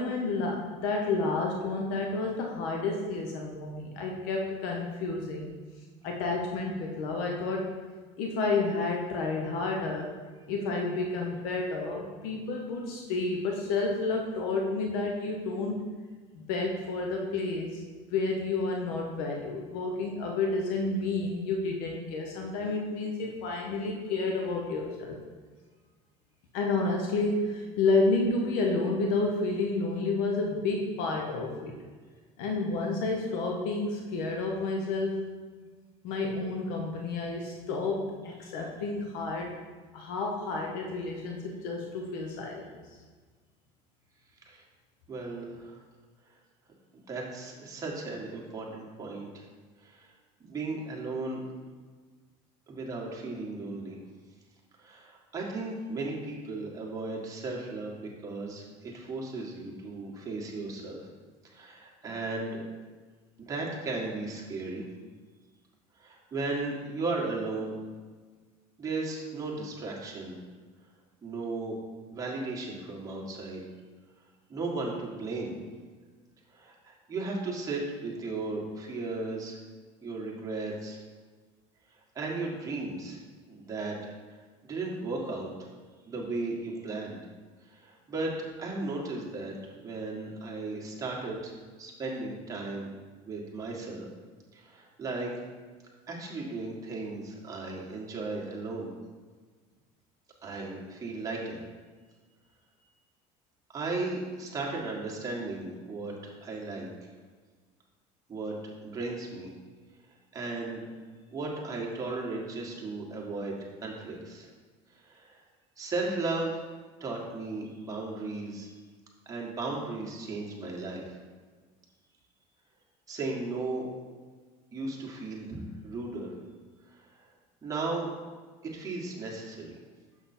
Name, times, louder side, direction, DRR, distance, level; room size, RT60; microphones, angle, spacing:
voice 1, 0.0-5.5 6.0-7.7 8.2-10.1 10.5-15.8 16.3-17.8 18.1-25.2 26.5-31.7 32.4-35.3 36.0-39.6 39.9-42.7, left 3 dB, 75° left, 1 dB, 1.0 m, -30 dB
voice 2, 45.1-45.8 46.3-46.4 46.9-49.5 49.8-50.1 50.4-51.4 52.7-53.9 54.8-61.0 61.5-62.6 63.4-64.9 66.0-67.8 68.8-70.3 71.2-71.8 72.1-73.6 74.5-75.5 76.5-79.6 80.0-81.0 82.1-83.2 83.5-84.0 84.3-84.4 84.6-85.7 86.1-87.2 87.6-88.3 88.6-92.9 93.2-94.1 94.5-95.4 96.1-98.9 100.4-101.6 103.7-106.9 108.3-109.5 110.3-110.8 111.3-114.5 114.9-115.4 115.8-116.6 117.0-118.7 119.2-121.2 123.1-123.9 124.7-126.3 126.9-127.1 127.6-128.1 128.6-129.8, right 3 dB, 20° right, -2 dB, 1.5 m, -35 dB
6.6 x 5.7 x 4.3 m, 1.4 s
cardioid pair, 135°, 15 cm